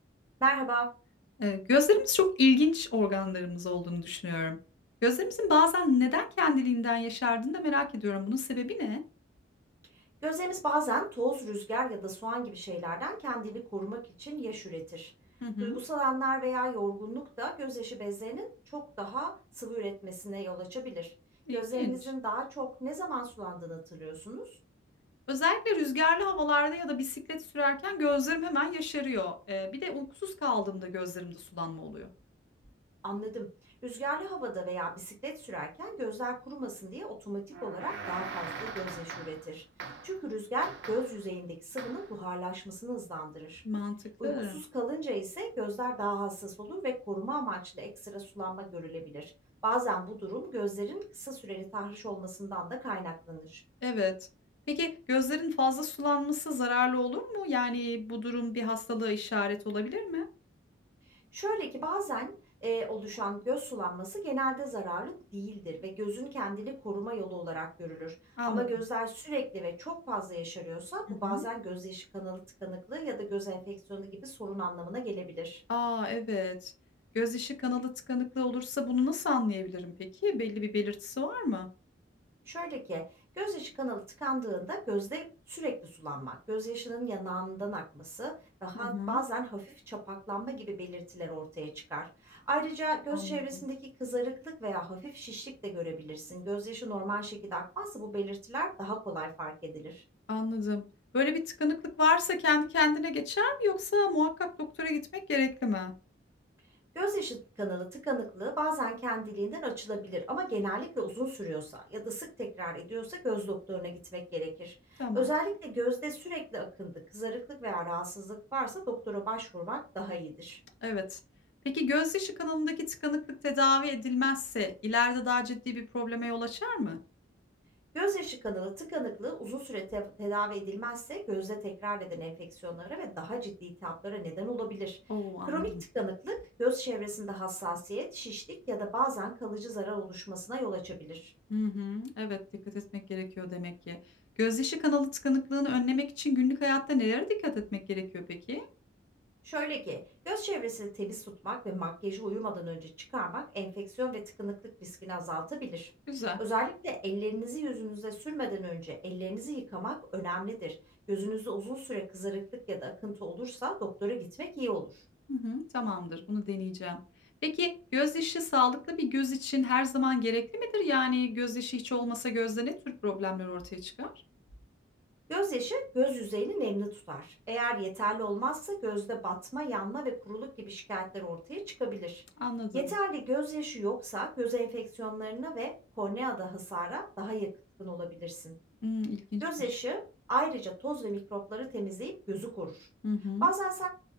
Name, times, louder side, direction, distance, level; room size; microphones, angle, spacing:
voice 1, 0.4-0.9 10.2-15.1 15.6-21.1 21.5-24.4 33.0-33.5 33.8-39.6 40.0-43.6 44.2-49.3 49.6-53.6 61.3-62.3 62.6-68.1 68.5-75.6 82.5-83.0 83.4-88.3 88.6-100.0 106.9-120.6 127.9-135.0 135.5-141.3 149.4-160.8 161.1-162.4 162.7-165.0 175.3-182.2 182.7-187.5 187.8-188.5 189.4-190.0 190.3-192.9 193.4-193.9, right 1 dB, 15° right, 0.7 m, -35 dB
voice 2, 1.4-4.6 5.0-9.0 15.4-15.8 21.5-21.9 25.3-32.1 43.6-43.9 44.2-44.6 53.8-54.1 54.7-60.3 68.4-68.6 71.1-71.4 75.7-76.7 77.1-79.9 80.2-81.7 88.7-89.2 93.1-93.4 100.3-100.8 101.1-104.5 104.8-105.0 105.3-105.9 115.0-115.2 120.8-121.2 121.6-122.8 123.0-127.0 135.1-135.8 141.5-142.4 142.7-144.0 144.4-148.2 148.5-148.7 156.1-156.4 165.3-167.0 167.4-172.7 173.0-174.1 182.4-182.9 188.8-189.4 193.0-193.5, left 4 dB, 70° left, 0.5 m, -30 dB
sound 1, 37.5-39.5 39.8-40.2 40.6-41.2 41.8-42.2, right 5 dB, 65° right, 0.3 m, -41 dB
2.6 x 2.1 x 2.5 m
head